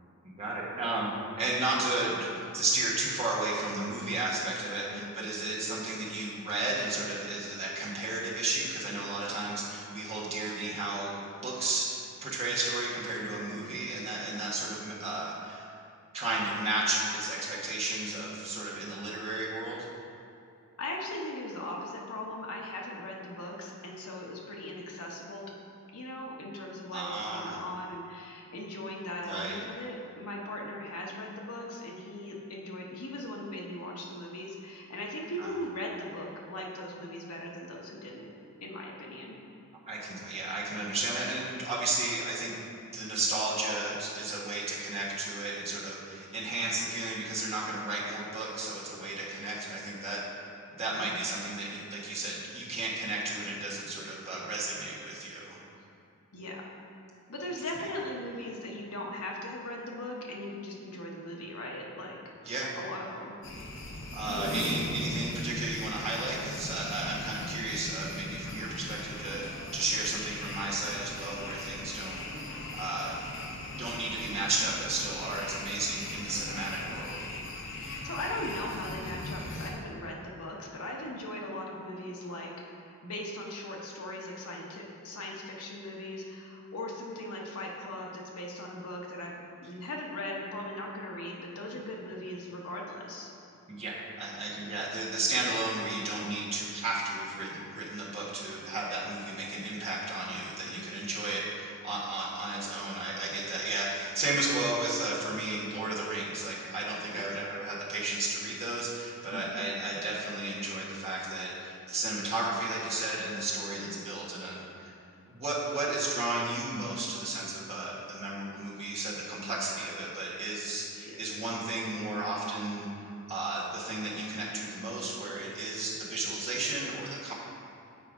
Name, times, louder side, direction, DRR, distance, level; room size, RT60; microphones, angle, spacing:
voice 1, 0.2-1.1 1.4-2.3 2.5-15.6 16.1-19.9 26.9-27.6 29.2-29.6 35.4-35.5 39.9-42.5 42.9-50.2 50.7-55.6 62.4-62.7 64.1-69.4 69.7-73.2 73.8-77.2 91.6-91.8 93.7-114.9 115.3-127.3, right 2 dB, 30° right, -6 dB, 1.5 m, -33 dB
voice 2, 20.8-25.5 25.9-38.3 38.6-39.4 50.9-51.2 56.3-56.6 57.3-62.2 62.7-63.4 78.0-93.3 100.7-101.0 107.1-107.3 109.3-109.6 113.8-114.0 121.1-121.4, left 1 dB, 75° left, -1 dB, 1.1 m, -39 dB
sound 1, 63.4-79.7, left 1 dB, 60° left, 1.0 m, -39 dB
7.7 x 4.5 x 5.0 m, 2.6 s
head